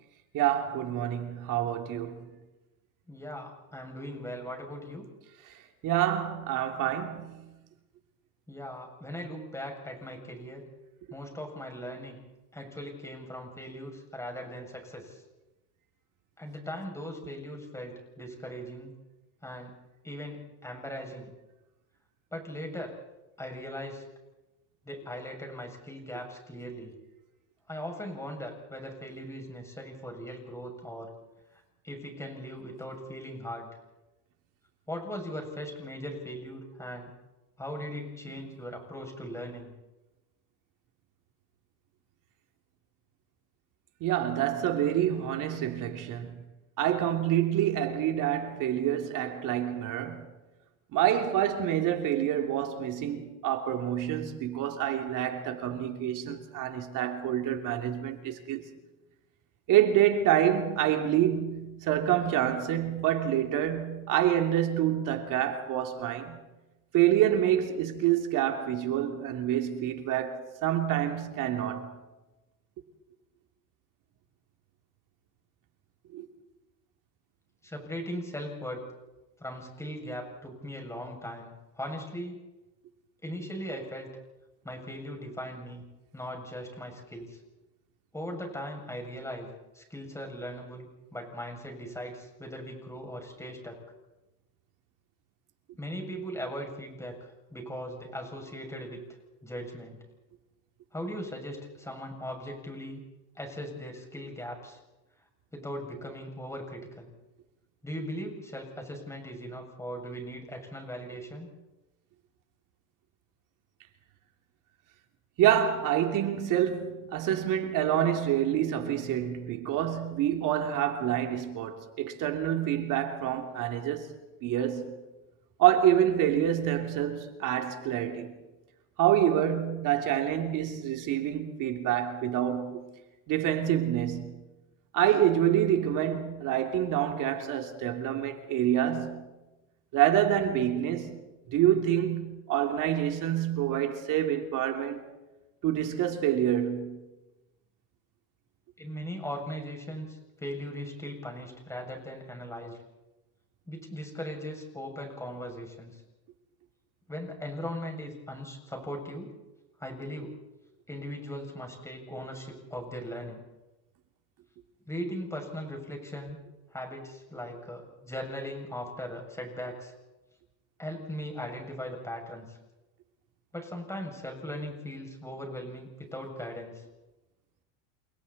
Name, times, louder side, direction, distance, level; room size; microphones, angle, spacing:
voice 1, 0.3-2.2 5.8-7.5 44.0-46.4 46.8-50.3 50.9-58.6 59.7-66.4 66.9-71.9 76.1-76.3 115.4-124.1 124.4-124.9 125.6-128.3 129.0-132.8 133.3-134.4 134.9-139.3 139.9-141.2 141.5-145.0 145.6-147.0, right 11 dB, 50° right, 3.0 m, -27 dB
voice 2, 3.1-5.1 8.5-10.7 11.1-12.2 12.5-15.2 16.4-18.9 19.4-19.8 20.0-21.3 22.3-23.0 23.4-24.0 24.8-27.0 27.7-31.1 31.8-33.7 34.9-37.1 37.6-39.7 77.6-78.9 79.4-82.5 83.2-84.1 84.6-85.8 86.1-87.4 88.1-93.8 95.8-99.0 99.4-100.0 100.9-103.0 103.4-104.8 105.5-107.1 107.8-111.5 148.8-152.8 153.7-156.0 157.1-159.3 159.8-160.4 160.9-163.4 164.9-166.4 166.7-169.9 170.8-172.6 173.5-176.8, equal, 5° left, 7.1 m, -39 dB
29.0 x 28.5 x 4.3 m
supercardioid pair, 110°, 41 cm